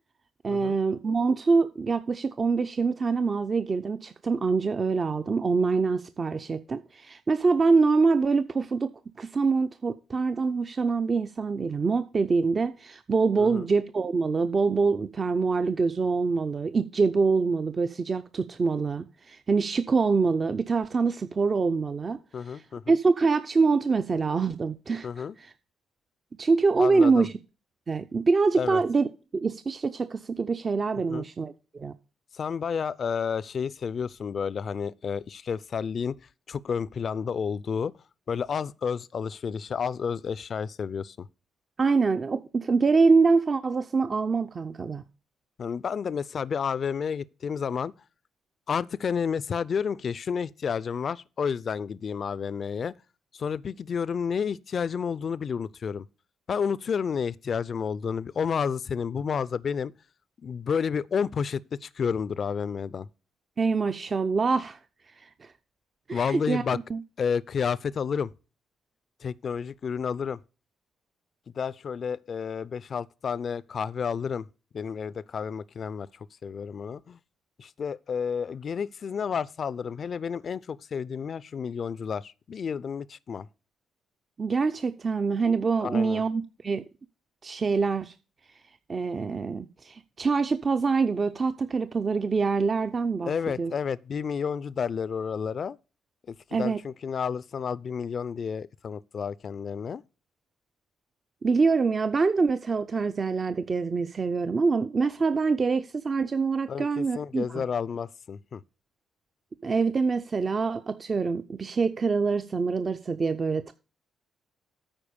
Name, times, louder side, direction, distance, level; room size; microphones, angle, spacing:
voice 1, 0.4-22.2 22.5-25.5 26.4-27.3 27.9-29.1 29.3-31.9 41.8-45.0 63.6-64.8 65.1-65.5 66.1-67.0 84.4-86.8 87.4-88.1 88.9-93.3 93.6-93.7 96.5-96.8 101.4-107.6 109.6-113.7, right 4 dB, 45° right, 0.5 m, -25 dB
voice 2, 13.4-13.7 22.3-22.9 25.0-25.3 26.8-27.3 28.6-28.8 31.1-31.3 32.3-36.2 36.5-37.9 38.3-41.3 45.6-47.9 48.7-52.9 53.3-56.1 56.5-59.9 60.4-63.1 66.1-66.8 67.2-68.3 69.2-70.4 71.6-74.5 74.7-76.1 76.4-77.2 77.6-83.5 85.8-86.2 93.3-95.8 96.3-100.0 106.7-108.6, left 6 dB, 55° left, 0.4 m, -30 dB
8.9 x 4.6 x 6.9 m
supercardioid pair, 55°, 0 cm